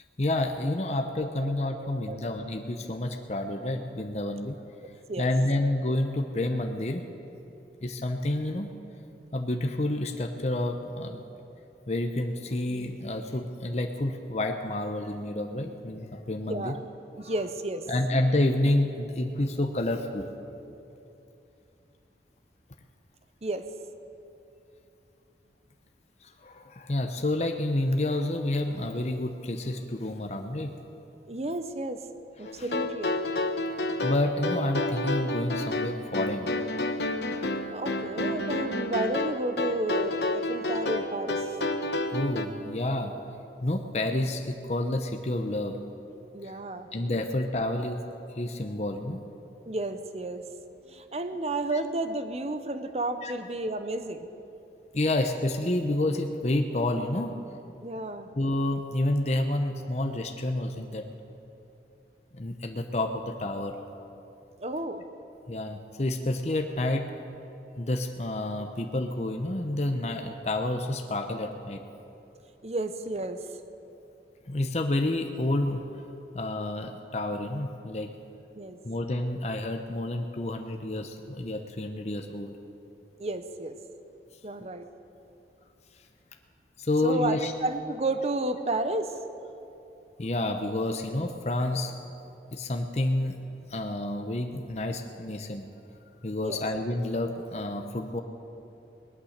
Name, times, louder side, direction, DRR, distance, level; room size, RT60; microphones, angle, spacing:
voice 1, 0.2-4.6 5.2-7.1 7.8-8.7 9.3-11.2 11.9-16.8 17.2-17.3 17.9-20.2 26.2-30.7 32.5-32.7 34.0-36.5 42.1-43.1 43.6-45.8 46.4-46.5 46.9-48.0 48.4-49.2 51.7-51.8 53.2-53.3 54.9-57.3 58.4-61.1 62.3-63.7 65.5-67.1 67.8-71.8 74.5-75.8 76.3-78.1 78.8-82.6 86.8-87.5 90.2-91.9 92.5-93.4 93.7-95.6 96.2-98.2, left 1 dB, 40° left, 4 dB, 0.8 m, -29 dB
voice 2, 1.8-2.2 5.1-5.3 16.5-16.8 17.2-17.9 23.4-23.7 31.3-32.0 32.4-33.1 37.7-41.6 46.3-46.9 49.7-50.4 50.9-54.3 57.8-58.3 64.6-65.0 72.6-73.4 78.6-78.8 83.2-83.8 84.4-84.9 87.0-89.1 96.4-96.7, right 2 dB, 35° right, 9 dB, 0.8 m, -32 dB
sound 1, 32.5-42.5, left 2 dB, 75° left, 1.0 m, -30 dB
19.0 x 11.5 x 6.6 m, 2.9 s
head